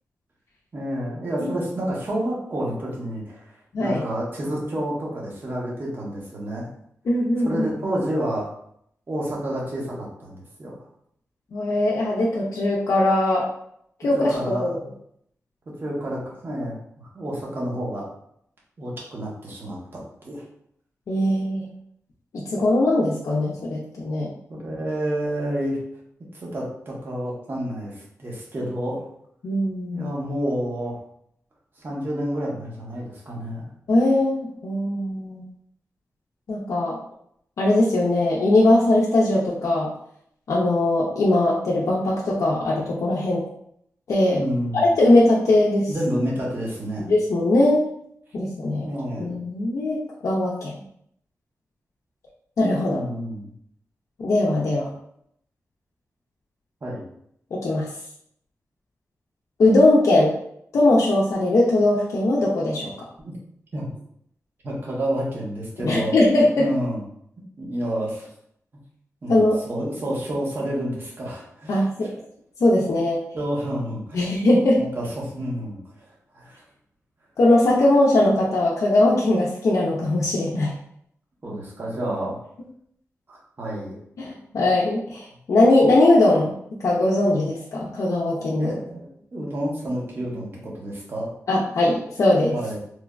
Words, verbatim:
ええ、いや、それ、なんか小学校の時に、なんはい。か地図帳とかで調べてたんですよね。うんうそれでん当時は大阪が小さかったんですよ。うん。えー、あ、で、途中から、途教科書中から、を、途中から、ええ、大阪の方が大きくなってしまったっていう。えー、いつ頃なんですかね、それってね。それ、いいつだったかわかんないですですけど、ういや、ん。もうさんじゅうねんぐらい前じゃないですかね。えー、うん。なんか、あれですよね、ユニバーサル・スタジオとか、あの、今会ってる万博とかあるところへんって、あうん。れって埋め立てです、全部埋め立てですね。ですもんね。ですね。ええ、ね、香川県。なるほうど。ん。ではでは、はい。いきます。うどん県とも称される都道府県はどこでしょうか？いや、香川県ですけど、うん。いや、うん、その、そう、そう称されるんですか。あ、そ、そうですね。そう、うん、なんかそう、うん。この作文者の方は香川県が好きなのかもしれない。そうですか。じゃあ、はい。はい。何、何うどんかご存知ですか？香川県の。え、うどん、讃岐うどんってことですか？あ、はい、そうです。はい。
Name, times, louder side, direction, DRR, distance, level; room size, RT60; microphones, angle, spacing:
voice 1, 0.7-6.7 7.4-8.5 9.1-10.7 14.1-14.9 15.7-18.1 18.8-20.4 24.5-25.8 26.3-29.1 29.9-31.0 31.8-33.7 44.3-44.8 45.9-47.1 48.8-49.3 52.9-53.5 56.8-57.0 63.2-63.3 63.7-63.9 64.6-66.1 66.6-67.0 67.4-68.3 69.2-71.9 73.3-74.2 74.7-76.0 76.3-76.6 81.4-82.4 83.3-84.0 88.6-89.1 89.3-91.3 92.5-92.8, right 1 dB, 40° right, -4 dB, 0.8 m, -29 dB
voice 2, 7.1-7.7 11.5-13.5 14.0-14.8 21.1-21.7 22.3-24.3 29.4-30.1 33.9-35.4 36.5-37.0 37.6-39.9 40.5-43.4 44.1-44.4 45.0-45.9 47.0-47.8 48.3-48.9 49.2-50.7 52.6-53.0 54.2-54.9 57.5-57.9 59.6-60.3 60.7-62.9 65.8-66.7 69.3-69.6 71.7-72.1 72.6-73.2 74.1-74.8 77.4-80.7 84.2-86.5 86.8-88.7 91.5-92.6, left 1 dB, 70° left, -4 dB, 0.4 m, -20 dB
3.1 x 2.1 x 2.3 m, 0.71 s
wide cardioid pair, 105°, 5 cm